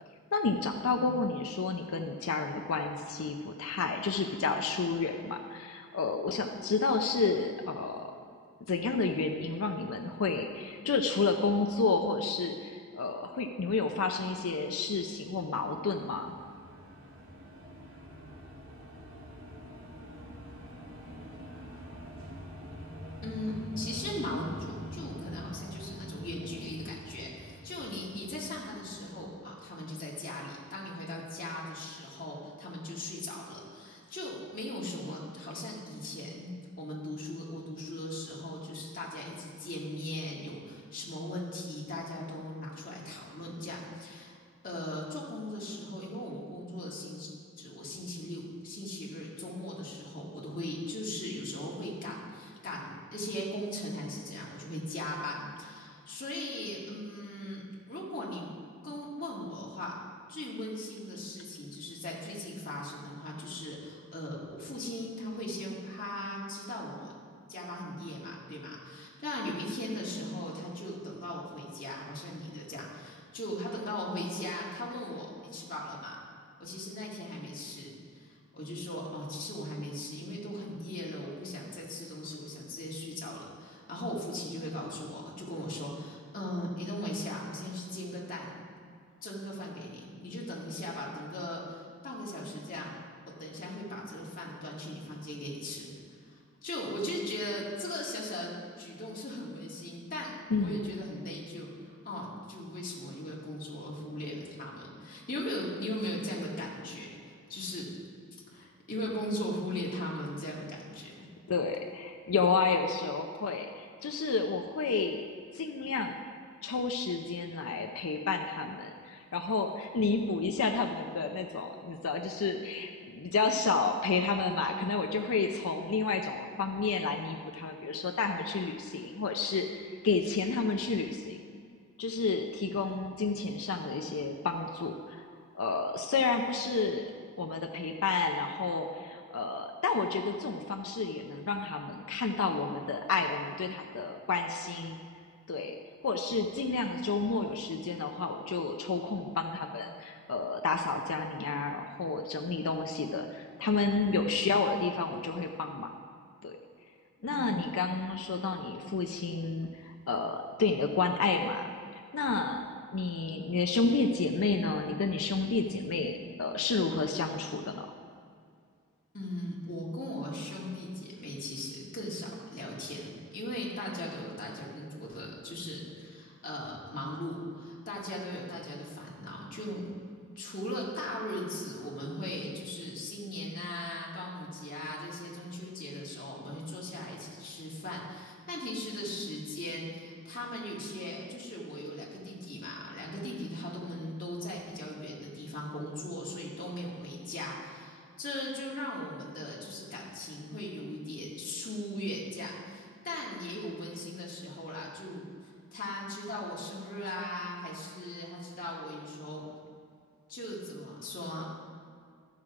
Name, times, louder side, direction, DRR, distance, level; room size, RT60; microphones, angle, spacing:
voice 1, 0.3-8.1 8.7-16.3 100.5-100.9 111.5-115.3 115.5-116.2 116.6-131.4 132.0-135.3 135.5-137.1 137.4-145.0 145.5-145.8 146.0-155.9 156.4-156.6 157.2-161.7 162.1-162.6 162.9-167.9, left 4 dB, 90° left, 5 dB, 0.5 m, -31 dB
sound 1, 15.1-29.6, equal, 80° right, 3.0 m, -46 dB
voice 2, 23.2-44.4 44.6-57.6 57.9-58.5 58.8-59.9 60.3-67.1 67.5-76.2 76.6-88.6 89.2-93.0 93.4-95.9 96.2-107.9 108.5-111.3 132.8-132.9 157.2-157.6 169.1-179.9 180.4-205.3 205.7-209.5 210.3-211.4, left 1 dB, 40° left, -4 dB, 2.1 m, -39 dB
13.5 x 6.6 x 4.8 m, 2.2 s
head